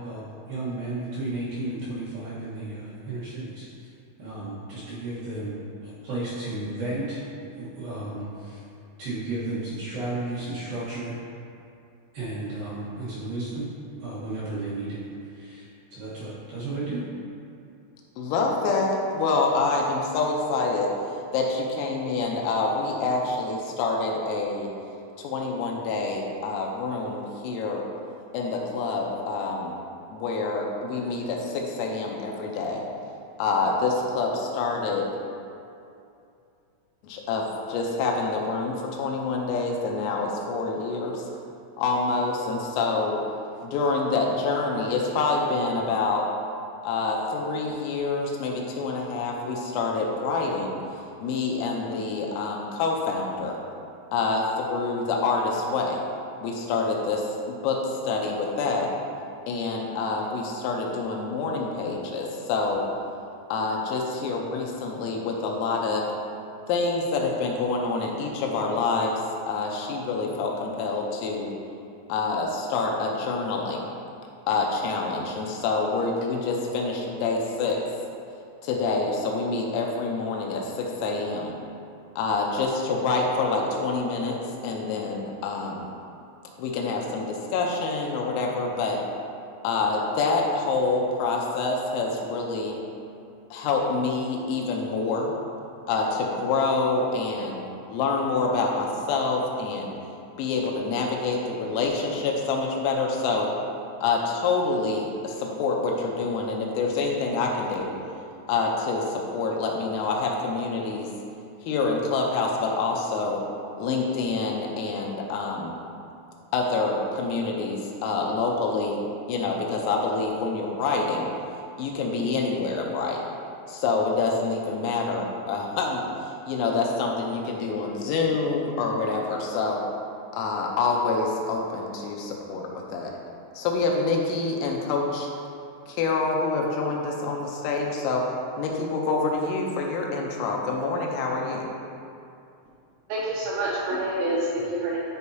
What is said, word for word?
uh, young men between eighteen and twenty-five in the uh, inner cities, um, just to give them a place to vent, um, to give them some strategy, some structure, and, um, and some wisdom uh, whenever they need it. So that's what that's what I do. Love that. Well, I am so excited that you came in. Uh, we actually started a twenty-one day uh, room here in the club um, where we meet at six a m every day. Uh, this club started of just having the room for twenty-one days, and now it's four years almost. And so during that journey, it's probably been about uh, three years, maybe two and a half, we started writing, me and the um, co-founder, uh, through The Artist's Way. We started this book study with that, and uh, we started doing morning pages. So uh, just here recently, with a lot of things that have been going on in each of our lives, uh, she really felt compelled to uh, start a journaling uh, challenge. And so we're, we just finished day six today. So we meet every morning at six a m Uh, just to write for like twenty minutes, and then um, we can have some discussion or whatever. But uh, that whole process has really helped me even more uh, to grow and learn more about myself and be able to navigate the relationship so much better. So uh, totally support what you're doing, and if there's anything I can do uh, to support, let me know. I have communities here in Clubhouse, but also LinkedIn and um, other communities uh, locally, you know, because I believe when you're writing, you can be anywhere and write. So it doesn't even matter. Uh, you know, that's something you can do on Zoom or whatever. So uh, always open to support with that. So we have Nikki and Coach Carol who have joined us on the stage. So Nikki, we'll go over to you for your intro. Good morning, how are you? Thank you so much. My name is Nikki Hernandez.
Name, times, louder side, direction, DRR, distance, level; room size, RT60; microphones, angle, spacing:
voice 1, 0.0-3.9 4.2-5.6 5.8-7.2 7.6-8.6 9.0-11.1 12.1-13.7 14.0-15.0 15.2-15.7 15.9-17.0, right 2 dB, 65° right, -11 dB, 2.4 m, -33 dB
voice 2, 18.2-20.9 21.3-24.7 25.2-27.8 28.3-29.8 30.1-32.8 33.4-35.1 37.0-41.2 41.8-43.2 43.6-46.3 46.8-53.6 54.1-56.0 56.4-58.9 59.5-62.9 63.5-66.0 66.7-69.2 69.5-71.5 72.1-73.9 74.5-77.8 78.6-81.5 82.2-84.4 84.6-85.9 86.6-89.0 89.6-92.8 93.5-95.3 95.9-99.9 100.4-103.5 104.0-107.9 108.5-111.1 111.6-113.4 113.8-115.8 116.5-119.0 119.3-121.3 121.8-123.2 123.7-126.0 126.5-129.8 130.3-133.2 133.6-135.3 135.9-138.3 138.6-141.7, left 3 dB, 90° left, 0 dB, 3.4 m, -26 dB
voice 3, 143.1-145.0, right 1 dB, 85° right, -5 dB, 2.6 m, -27 dB
11.5 x 4.6 x 2.8 m, 2.6 s
omnidirectional pair, 5.9 m